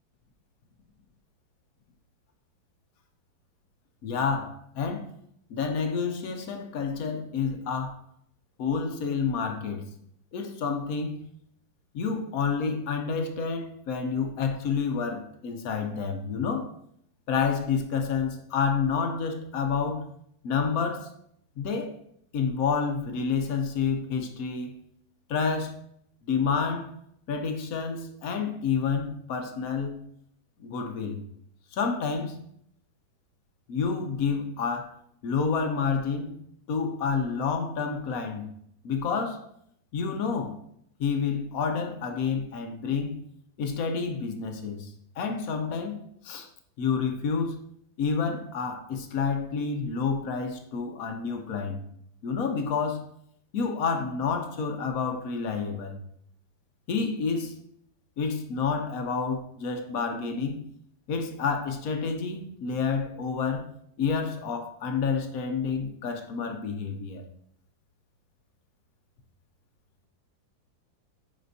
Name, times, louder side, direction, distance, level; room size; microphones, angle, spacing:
voice 1, 4.0-5.1 5.5-8.0 8.6-9.8 10.3-11.2 11.9-16.7 17.3-20.1 20.4-21.1 21.6-21.9 22.3-24.7 25.3-25.8 26.2-26.9 27.3-30.0 30.6-31.2 31.7-32.4 33.7-35.0 35.2-36.4 36.7-38.5 38.8-39.5 39.9-40.6 41.0-43.1 43.6-46.0 46.2-46.5 46.8-47.6 48.0-51.8 52.2-53.1 53.5-56.0 56.9-57.6 58.2-60.6 61.1-63.7 64.0-67.2, left 5 dB, 65° left, 1.0 m, -29 dB
7.7 x 5.1 x 2.7 m
omnidirectional pair, 2.1 m